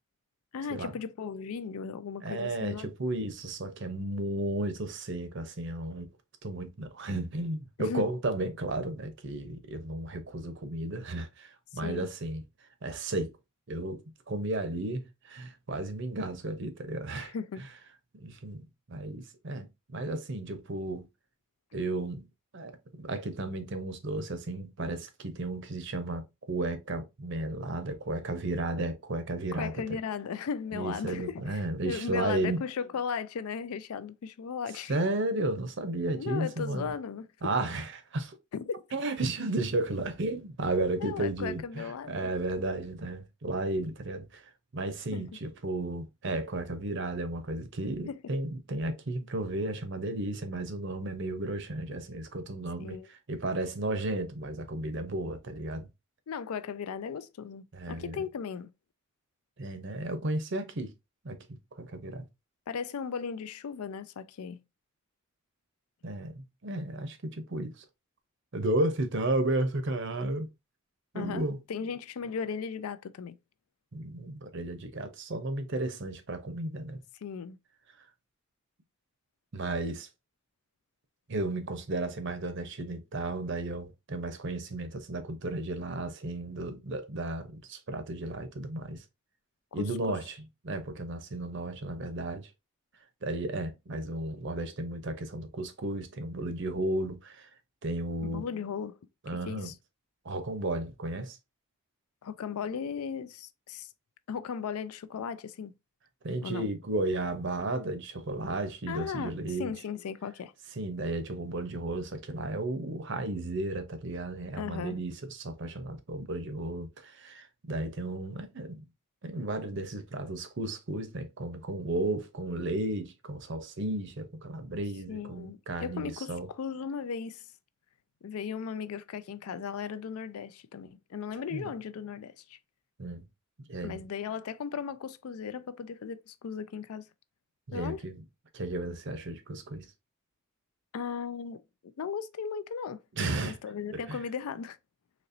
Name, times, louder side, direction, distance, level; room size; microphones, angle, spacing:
voice 1, 0.5-2.9 7.8-8.1 11.8-12.1 17.1-17.6 29.5-34.9 36.2-37.3 38.5-38.8 41.0-42.3 45.1-45.2 48.1-48.2 52.8-53.1 56.3-58.7 62.7-64.6 71.1-73.4 77.2-77.6 89.7-90.2 98.2-99.0 99.5-99.7 102.2-103.9 104.3-105.7 106.4-106.7 108.9-110.5 114.6-115.0 125.1-127.4 128.2-132.6 133.8-137.1 137.7-138.0 140.9-143.0 143.4-144.8, left 6 dB, 85° left, 0.4 m, -36 dB
voice 2, 2.2-6.1 6.4-12.4 12.8-13.3 13.7-14.0 14.3-17.3 18.2-21.0 21.7-22.3 22.5-29.8 30.7-32.6 34.9-36.9 37.4-38.4 38.9-55.9 57.7-58.3 59.6-60.9 61.2-62.2 66.0-67.8 68.5-70.5 71.1-71.6 73.9-77.0 79.5-80.1 81.3-89.0 89.7-90.3 90.6-92.5 93.2-97.5 97.8-98.4 99.3-99.7 100.2-101.4 106.2-109.7 110.8-118.9 119.2-126.5 131.5-131.7 133.0-133.3 133.7-134.0 137.7-138.2 138.5-139.9 143.2-143.6 143.9-144.2, right 2 dB, 55° right, 0.6 m, -34 dB
4.2 x 3.0 x 2.5 m
head